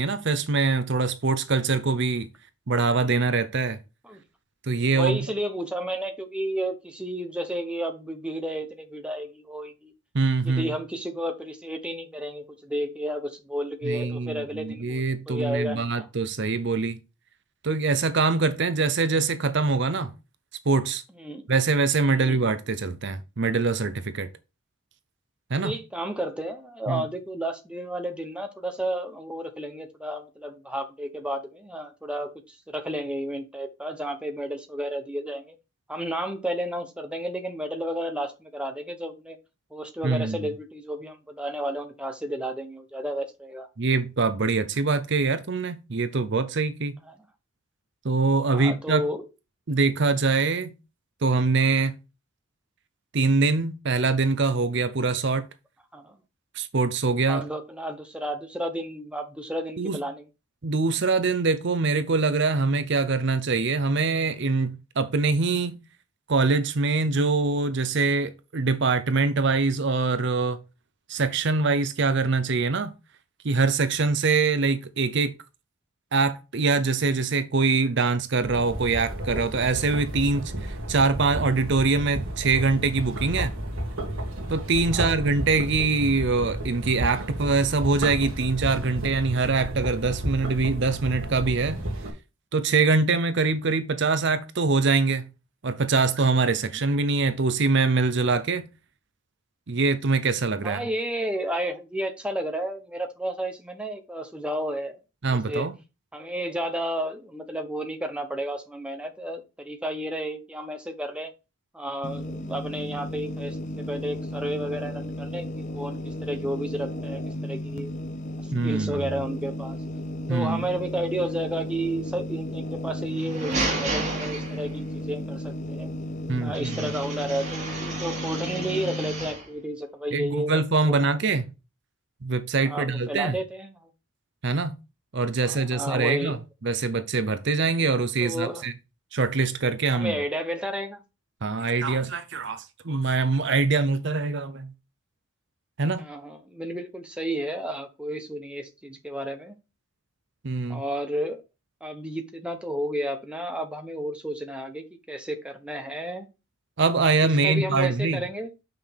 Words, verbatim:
ये ना फेस्ट में थोड़ा स्पोर्ट्स कल्चर को भी बढ़ावा देना रहता है। तो ये वही हो- इसलिए पूछा मैंने, क्योंकि ये किसी जैसे कि अब भीड़ है, इतनी भीड़ आएगी होगी, हम्म यदि हम्म। हम किसी को अप्रिशिएट ही नहीं करेंगे कुछ दे के या कुछ बोल के, तो फिर अगले नहीं, दिन को ये कोई तुमने आएगा नहीं। बात तो सही बोली। तो ऐसा काम करते हैं, जैसे जैसे खत्म होगा ना स्पोर्ट्स, हम्म। वैसे वैसे मेडल भी हम्म। बांटते चलते हैं, मेडल और सर्टिफिकेट, है ना। एक काम करते हैं, हम्म। अ, देखो लास्ट डे वाले दिन ना थोड़ा सा वो रख लेंगे, थोड़ा मतलब हाफ डे के बाद में अ, थोड़ा कुछ रख लेंगे इवेंट टाइप का, जहाँ पे मेडल्स वगैरह दिए जाएंगे। हम नाम पहले अनाउंस कर देंगे, लेकिन मेडल वगैरह लास्ट में करा देंगे, जो अपने होस्ट वगैरह हम्म। सेलिब्रिटी जो भी हम बताने वाले हैं उनके हाथ से दिला देंगे, वो ज़्यादा बेस्ट रहेगा। ये ब- बड़ी अच्छी बात कही यार तुमने, ये तो बहुत सही की। है ना? तो अभी हाँ तो तक देखा जाए तो हमने तीन दिन, पहला दिन का हो गया पूरा शॉर्ट, हाँ, स्पोर्ट्स हो गया। अब अपना दूसरा दूसरा दिन, अब दूसरा दिन की दूस, प्लानिंग। दूसरा दिन देखो, मेरे को लग रहा है हमें क्या करना चाहिए, हमें इन अपने ही कॉलेज में जो, जैसे डिपार्टमेंट वाइज और सेक्शन वाइज क्या करना चाहिए ना, कि हर सेक्शन से लाइक एक एक एक्ट, या जैसे जैसे कोई डांस कर रहा हो, कोई एक्ट कर रहा हो, तो ऐसे भी तीन चार पांच ऑडिटोरियम में छः घंटे की बुकिंग है। तो तीन हाँ चार घंटे की अ, इनकी एक्ट पर सब हो जाएगी, तीन चार घंटे, यानी हर एक्ट अगर दस मिनट भी दस मिनट का भी है, तो छः घंटे में करीब करीब पचास एक्ट तो हो जाएंगे। और पचास तो हमारे सेक्शन भी नहीं है, तो उसी में मिलजुला के, ये तुम्हें कैसा लग रहा हाँ, है। ये आए ये अच्छा लग रहा है। मेरा थोड़ा सा इसमें ना एक अ, सुझाव है। हाँ जैसे बताओ। हमें ज़्यादा मतलब वो नहीं करना पड़ेगा उसमें मेहनत, अ, तरीका ये रहे कि हम ऐसे कर लें, अ, अपने यहाँ पे ही फेस्ट से पहले एक सर्वे वगैरह रन कर लें कि कौन किस तरह की हॉबीज रखता है, किस तरह की स्किल्स वगैरह है हम्म उनके पास। तो हमें भी एक हम्म आइडिया हो जाएगा कि सब इन, इनके पास ये टैलेंट है, इस तरह की चीज़ें कर सकते हैं, अ, इस तरह का हम्म। हुनर है, तो उसी को अकॉर्डिंगली ही रख लेते हैं एक्टिविटीज का, भाई ये एक ये गूगल फॉर्म वो। बना के वेबसाइट पे हाँ, वो डालते फैला हैं, देते हैं। है ना। और जैसे हाँ जैसा हाँ, वही। रहेगा वैसे बच्चे भरते जाएंगे, और उसी तो हिसाब से शॉर्टलिस्ट करके हम। हमें आइडिया मिलता रहेगा। हाँ, आइडिया, मैं आइडिया मिलता रहेगा हमें, है ना। हाँ हाँ, मैंने बिल्कुल सही है, अ, कोई इशू नहीं है इस चीज़ के बारे में। हम्म और अब इतना तो हो गया अपना, अब हमें और सोचना है आगे कि कैसे करना है। अब आया इसका मेन भी हम पार्ट वैसे भाई। करेंगे।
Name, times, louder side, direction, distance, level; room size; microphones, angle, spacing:
voice 1, 0.0-2.3 2.7-3.8 4.7-5.2 10.1-10.8 13.8-17.0 17.6-20.1 20.7-21.0 21.5-24.3 25.5-25.7 26.9-27.0 40.0-40.4 43.8-46.9 48.0-49.1 49.7-50.7 51.2-51.9 53.1-55.5 56.6-57.4 59.8-60.0 60.6-65.8 66.3-70.6 71.1-72.9 73.4-75.3 76.1-80.4 80.9-83.5 84.5-91.8 92.5-95.3 95.6-98.7 99.7-100.8 105.2-105.7 118.5-119.1 120.3-120.6 126.3-126.9 130.1-131.5 132.2-133.4 134.4-134.7 135.1-136.4 136.6-138.7 139.1-140.1 141.4-144.7 145.8-146.0 150.4-150.8 156.8-158.2, right 4 dB, 55° right, 0.6 m, -24 dB
voice 2, 4.9-9.9 10.4-16.1 21.2-21.5 22.1-22.4 25.6-35.6 35.9-39.4 39.7-43.7 47.1-47.2 48.5-49.3 55.9-56.2 57.3-60.3 84.9-85.1 100.6-105.0 105.5-105.7 106.1-111.3 111.7-117.9 118.4-119.8 120.3-125.9 126.4-131.0 132.6-133.9 135.4-136.3 138.2-138.6 139.9-141.0 146.0-149.6 150.7-151.4 151.8-156.3 157.4-158.5, right 1 dB, 5° right, 0.9 m, -32 dB
sound 1, 78.4-92.1, right 1 dB, 75° right, 1.7 m, -32 dB
sound 2, 112.0-129.3, left 1 dB, 35° left, 0.6 m, -34 dB
sound 3, 123.0-125.0 126.5-129.5, right 2 dB, 35° right, 2.3 m, -32 dB
6.6 x 5.9 x 3.5 m
head